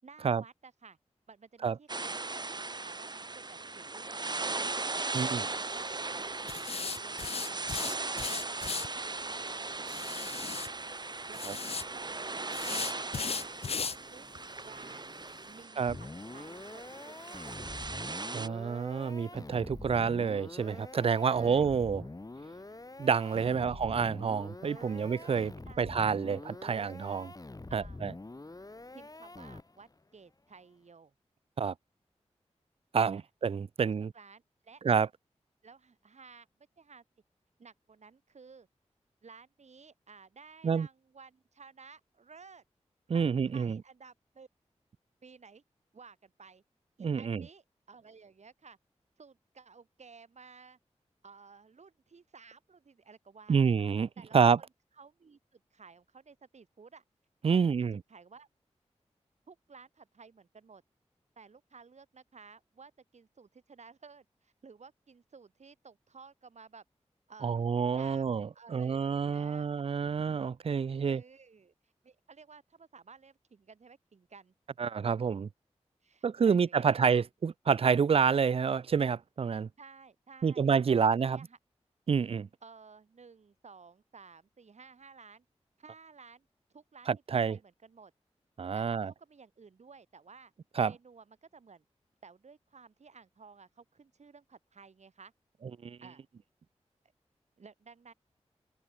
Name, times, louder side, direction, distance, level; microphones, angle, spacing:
voice 1, 0.0-1.0 1.3-4.8 5.2-8.6 8.9-10.7 11.0-11.7 11.9-13.6 14.1-14.3 14.6-15.2 15.4-17.6 21.3-21.7 22.6-22.8 23.5-23.9 24.7-25.1 25.6-25.9 26.7-26.9 27.7-28.0 28.9-31.1 33.1-33.2 34.0-34.8 35.6-36.5 36.8-37.0 37.6-38.7 39.2-42.6 43.1-43.2 43.5-44.5 45.2-45.6 45.9-46.6 47.0-48.8 49.2-50.8 51.2-53.7 54.2-54.6 55.0-57.0 57.5-58.5 59.5-60.8 61.4-66.8 67.3-69.7 70.6-70.7 71.0-71.7 72.0-74.5 76.0-77.2 79.8-81.6 82.6-85.4 85.8-87.1 87.5-88.1 88.7-90.5 90.8-91.8 92.2-95.3 96.0-96.2 97.6-98.1, right 5 dB, 75° right, 3.4 m, -55 dB
sound 1, 1.9-18.5, right 3 dB, 35° right, 1.2 m, -38 dB
sound 2, 5.1-5.4 6.5-8.9 9.9-10.7 11.3-11.8 12.5-14.0 14.3-14.4 14.9-15.0 15.3-15.4, left 5 dB, 60° left, 0.7 m, -36 dB
Squelchy alarm, 15.9-29.9, left 2 dB, 30° left, 1.7 m, -45 dB
voice 2, 18.3-22.0 23.0-27.3 27.7-28.1 31.6-31.7 32.9-34.1 34.8-35.1 40.6-40.9 43.1-43.8 47.0-47.5 53.5-54.1 54.3-54.6 57.4-58.0 67.4-71.2 74.8-75.5 76.2-79.7 80.4-81.4 82.1-82.5 87.1-87.6 88.6-89.1 90.8-90.9 95.8-96.0, right 6 dB, 55° right, 0.4 m, -28 dB
cardioid pair, 55°, 12 cm